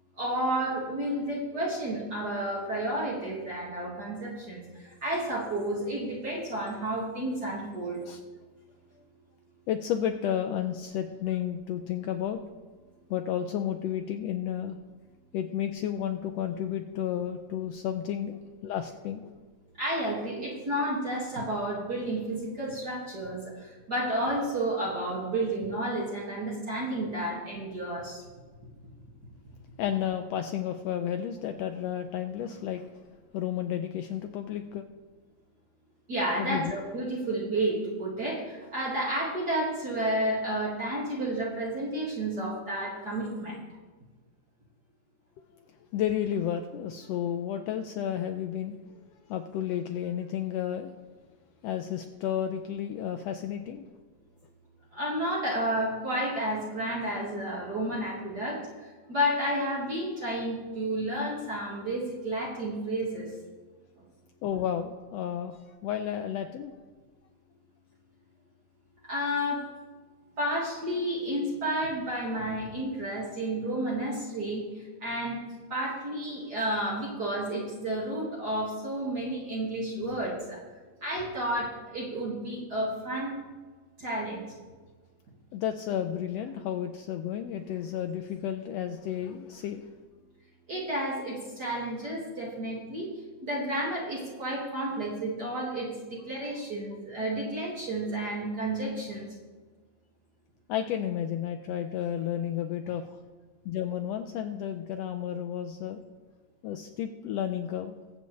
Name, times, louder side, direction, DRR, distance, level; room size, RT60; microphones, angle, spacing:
voice 1, 0.2-8.0 19.8-28.2 36.1-43.6 54.9-63.3 64.0-64.1 69.0-69.6 70.4-75.4 75.7-80.6 81.0-83.3 84.0-84.5 90.7-93.1 93.4-99.3, right 1 dB, 35° right, -5 dB, 2.1 m, -31 dB
voice 2, 9.7-12.4 13.1-14.8 15.3-19.4 29.8-32.8 33.3-34.8 36.4-36.8 45.9-50.9 51.6-53.9 64.4-66.8 85.5-89.9 100.7-103.2 103.6-106.0 106.6-108.0, left 10 dB, 90° left, 6 dB, 1.4 m, -32 dB
21.0 x 8.1 x 3.2 m, 1.4 s
omnidirectional pair, 3.5 m